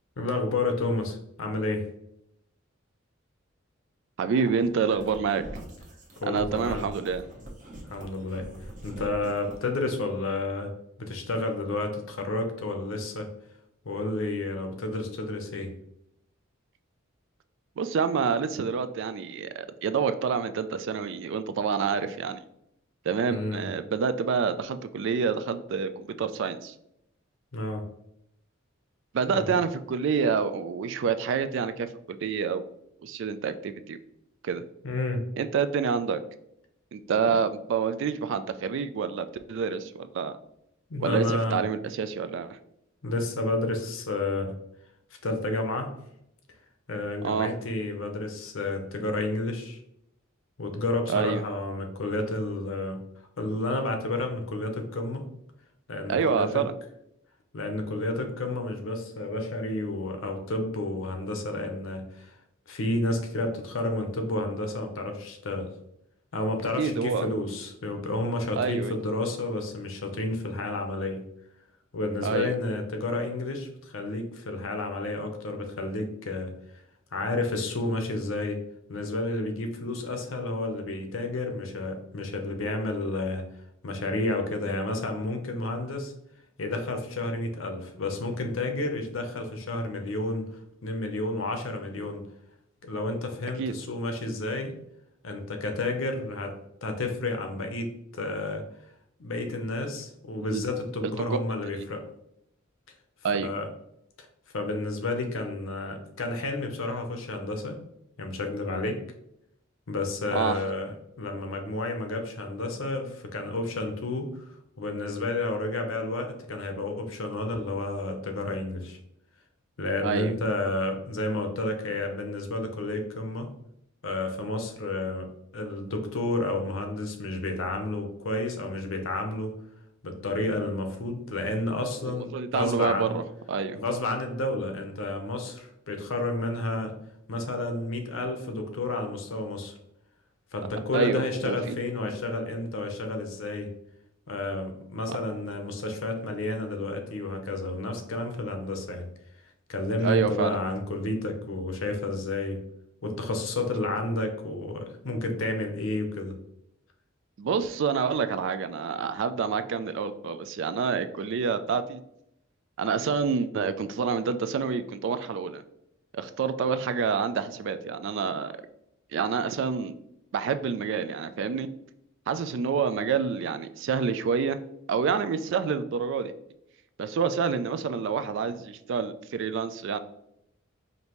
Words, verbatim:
ايه الاخبار يا توماس؟ عامل ايه؟ حبيبي، انت إيه الاخبار معاك؟ انا كله تمام الحمد تمام. لله. الحمد لله. انت بتدرس ولا بتشتغل دلوقتي؟ اتخرجت ولا لسه؟ وقول لي لو بتدرس تدرس ايه؟ بص يا عم، لسه دلوقتي يعني يا دوبك طالع من تالتة ثانوي، وانت طبعا عارف يعني. تمام. آه، امم. بدأت بقى، دخلت كلية، دخلت كمبيوتر ساينس. اه. بدأت يعني في الكلية وشوية حاجات يعني كده في الكلية، والستودنت اكتيفيتي وكده. امم. انت إيه الدنيا عندك؟ انت ما قلتليش بقى، انت خريج ولا بتدرس ولا ولا لسه في التعليم انا الأساسي ولا؟ لسه بدرس آه، في تالتة جامعة. آه، اه. جامعتي بدرس آه، تجارة انجليش. وتجارة ايوه، بصراحة من الكليات ال- اللي أنا بعتبرها من كليات القمة. لأن ايوه فعلا. كليات لأن كليات القمة مش بس بشري و... أو طب وهندسة، لأن في ناس كتيرة بتتخرج من طب وهندسة ما بتعرفش تشتغل أو ما بتعرفش اكيد تجيب هو. فلوس، بيبقى هم شاطرين في ايوه، الدراسة بس مش شاطرين في الحياة العملية. وبالنسبة لي ايوه، إن تجارة إنجليش بتخليك في الحياة العملية أكتر، بتخليك آه، عارف السوق ماشي إزاي. بالنسبة لي اللي بيجيب فلوس أسهل هو اللي بيتاجر، مش مش اللي بيعمل آه، مشاريع وكده. يعني مثلا ممكن مهندس يدخل في الشهر مية ألف، بس ممكن تاجر يدخل في الشهر مليون، اتنين مليون وعشرة مليون. لو انت فهمت اكيد. السوق ماشي ازاي، انت كتاجر هت... هتفرق عن بقية آه، بقية الناس، وبالذات التجار التجار هم اللي اكيد. بيفرقوا. ف... ايوه. فبالنسبة لي كان كان حلمي بصراحة أخش هندسة، يعني مش هكدب عليك. بس اه. آه، لما مجموعي ما جابش هندسة فكان اوبشن اتنين. وبالنسبة لي لو رجع بيا الوقت كان هيبقى اوبشن واحد اللي هو تجارة انجليش. لأن ايوه، انت زي ما قلت لك هي بالنسبة لي كلية قمة. آه، في مصر آه، الدكتور أو المهندس مش بيتعاملوا كويس أو مش بيتعاملوا بالطريقة المفروض، لأن أصلا المفروض يتعاملوا غصب بقى عن بره. ايوه. غصب عن الدولة. أنت مصر بيتخرج منها مثلا مئة ألف دكتور على مستوى مصر. فانت كل ده ايوه هيشتغل واكيد. فين وهيشتغل امتى وهيشتغل ازاي؟ آه مثلا مستشفيات مليانة دلوقتي وهكذا، ونفس الكلام في الهندسة يعني. كلمني ايوه انت فعلا. بقى عن كليتك وشايفها ازاي، والتخصصات اللي عندك وممكن تعمل ايه وكده. بص، انا اقول لك على حاجه، انا هبدا معاك كده من الاول خالص. يعني انا الكليه بتاعتي، انا اساسا كنت طالع من ثالثه ثانوي، كنت مرحله اولى. اخترت اول حاجه عندي حاسبات. يعني انا يعني انا اساسا بحب المجال، يعني فاهمني. حاسس ان هو مجال يعني سهل شويه، او يعني مش سهل للدرجه دي. بس هو سهل ان مثلا لو واحد عايز يشتغل فريلانس،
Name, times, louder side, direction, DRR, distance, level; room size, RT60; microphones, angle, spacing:
voice 1, 0.2-1.9 6.2-6.9 7.9-8.5 8.8-10.7 11.0-13.3 13.8-15.7 23.3-23.7 27.5-27.8 29.3-29.6 34.8-35.2 37.3-37.4 40.9-41.6 43.0-44.5 45.2-45.9 46.9-49.8 50.6-53.0 53.4-55.3 55.9-56.6 57.5-62.3 62.7-65.7 66.3-71.2 71.9-76.5 77.1-78.6 78.9-83.4 83.8-86.1 86.6-90.5 90.8-92.2 92.8-94.7 95.2-98.6 99.2-102.1 103.4-103.7 104.5-107.8 108.2-109.0 109.9-114.3 114.8-119.0 119.8-123.5 124.0-129.6 130.0-133.2 133.7-136.9 137.3-139.8 140.5-143.7 144.3-149.1 149.7-152.6 153.0-156.3, left 2 dB, 75° left, 5 dB, 0.7 m, -31 dB
sound 1, 4.2-9.7, right 1 dB, 40° right, 0.8 m, -43 dB
voice 2, 4.2-5.4 6.2-7.2 17.8-22.4 23.1-26.7 29.1-32.6 33.0-34.0 34.4-34.6 35.4-36.2 36.9-40.4 41.0-42.5 47.2-47.5 51.1-51.4 56.1-56.7 66.8-67.3 68.6-69.0 72.2-72.5 93.6-93.7 100.5-100.6 101.0-101.4 101.6-101.9 103.2-103.5 110.3-110.6 120.0-120.3 132.3-133.2 133.5-133.8 140.9-141.8 145.1-145.2 150.0-150.5 157.4-162.0 162.8-165.6 166.1-168.5 169.1-169.9 170.3-171.7 172.3-174.6 174.9-176.3 177.0-180.0, right 6 dB, 60° right, 12 dB, 0.3 m, -27 dB
5.1 x 2.7 x 2.9 m, 0.78 s
head